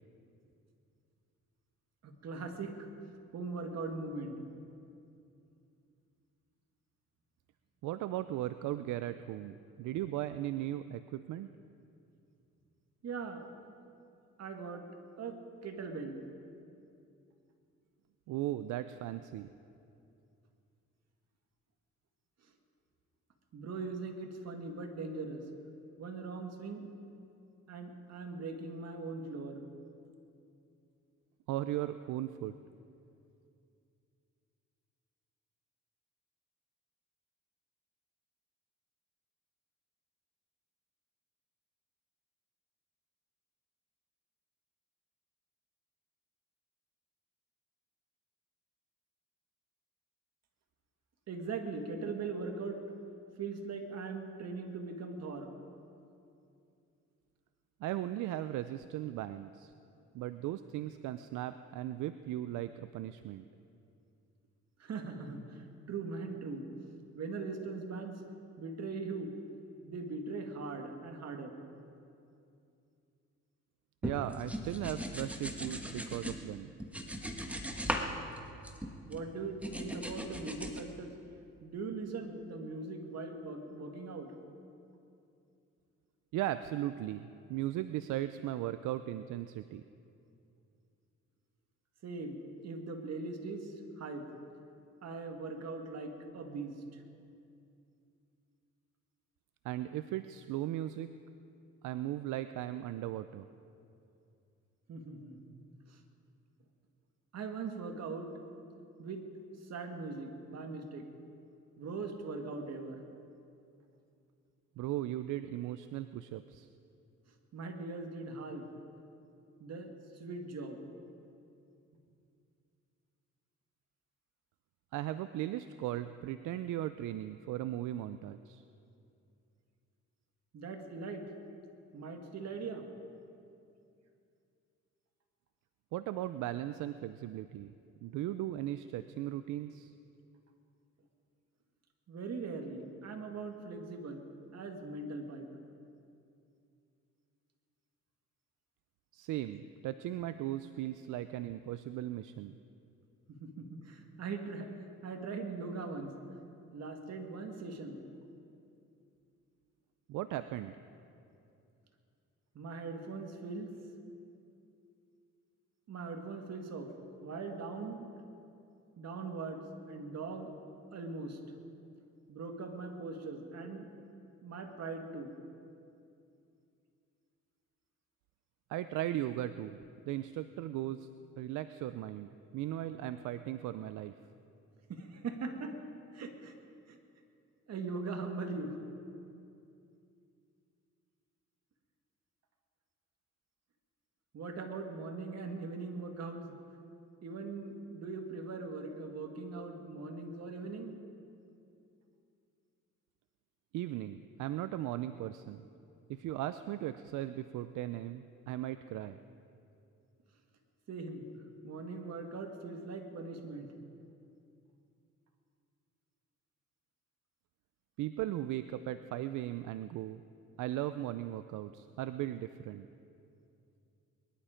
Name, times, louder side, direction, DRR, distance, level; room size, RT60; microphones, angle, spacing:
voice 1, 2.0-2.9 3.3-4.4 13.0-13.5 14.4-14.9 15.2-16.2 23.5-25.4 26.0-26.9 27.7-29.6 51.3-52.8 53.4-55.5 64.8-66.6 67.1-68.2 68.6-69.3 69.8-71.6 79.1-81.1 81.6-84.3 92.0-92.4 92.6-94.2 95.0-97.0 104.9-105.4 105.9-106.0 107.3-108.3 109.0-109.2 109.6-111.0 111.8-113.0 117.5-118.6 119.6-120.8 130.5-131.3 131.9-132.9 142.1-144.2 144.5-145.5 153.3-154.7 155.0-156.1 156.7-158.0 162.5-163.7 165.9-166.9 167.2-168.0 169.0-169.6 169.9-170.5 170.9-171.4 172.3-173.9 174.4-175.3 184.9-185.7 186.1-186.5 186.9-187.0 187.7-188.7 194.3-196.6 197.2-201.0 210.9-211.3 211.6-213.7, right 4 dB, 60° right, 4 dB, 1.9 m, -40 dB
voice 2, 7.8-11.5 18.3-19.5 31.5-32.6 57.8-59.7 60.1-63.5 74.0-76.7 86.3-89.8 99.6-101.1 101.8-103.5 114.8-116.7 124.9-128.6 135.9-137.7 138.0-139.9 149.1-152.6 160.1-160.8 178.7-179.8 180.1-181.1 181.4-184.1 203.7-205.7 206.1-209.2 218.0-220.2 220.6-222.9, right 13 dB, 80° right, 12 dB, 0.5 m, -37 dB
sound 1, 74.0-76.4 76.8-78.1 78.4-79.2 79.6-80.8, equal, 5° right, 1.5 m, -38 dB
22.0 x 11.5 x 5.1 m, 2.6 s
cardioid pair, 90°, 30 cm